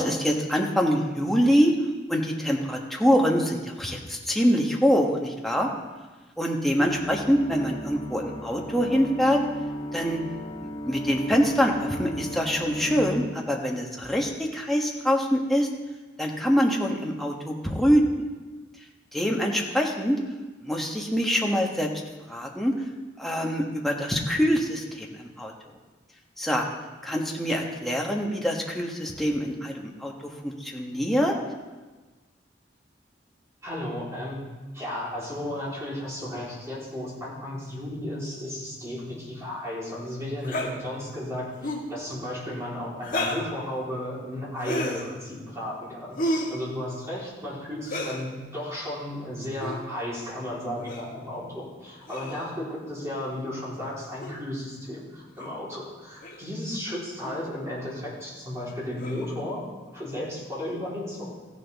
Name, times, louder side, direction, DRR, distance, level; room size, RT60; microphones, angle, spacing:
voice 1, 0.0-1.7 2.1-5.7 6.4-9.4 9.9-10.2 10.9-15.7 16.2-18.3 19.1-20.2 20.6-21.9 22.3-22.7 23.2-25.5 26.4-26.6 27.0-30.1 30.4-31.3, equal, ahead, -1 dB, 1.2 m, -24 dB
sound 1, 6.8-13.1, equal, 30° left, 1.6 m, -35 dB
voice 2, 33.6-34.4 34.7-59.6 59.9-61.3, left 1 dB, 15° right, -7 dB, 3.8 m, -34 dB
sound 2, 40.4-40.7 41.5-41.9 43.0-43.5 44.6-45.1 46.2-46.6 47.8-48.2 49.5-49.8 50.9-51.1 52.1-52.5 54.2-54.3 55.4-55.5 56.2-56.4 57.2-57.4 59.0-59.3, left 1 dB, 45° left, 1.9 m, -31 dB
15.0 x 10.5 x 3.5 m, 1.2 s
head